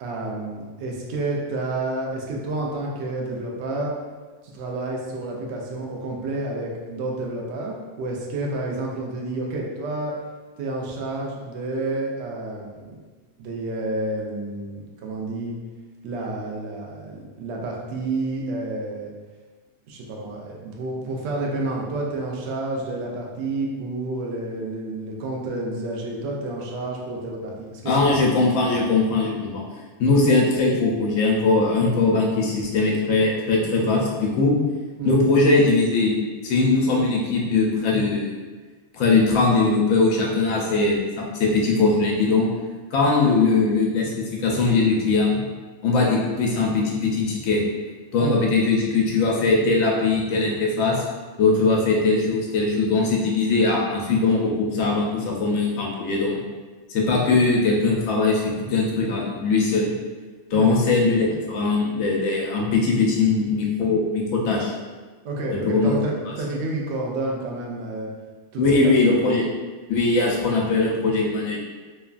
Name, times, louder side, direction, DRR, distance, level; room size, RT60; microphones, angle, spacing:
voice 1, 0.0-3.9 4.5-10.2 10.6-13.0 13.4-15.6 16.0-19.1 19.9-27.9 35.0-35.2 48.2-48.4 60.5-60.7 65.2-68.1 68.5-69.2, right 2 dB, 65° right, -1 dB, 0.8 m, -30 dB
voice 2, 27.9-29.6 30.0-34.5 35.0-36.2 36.4-38.3 38.9-42.5 42.9-44.1 44.4-45.4 45.8-47.6 48.1-51.0 51.4-56.4 56.9-58.4 58.7-59.9 60.5-64.7 65.5-66.0 66.3-66.4 68.6-69.5 69.9-71.6, left 3 dB, 85° left, -2 dB, 1.0 m, -20 dB
3.0 x 2.2 x 2.4 m, 1.3 s
omnidirectional pair, 1.3 m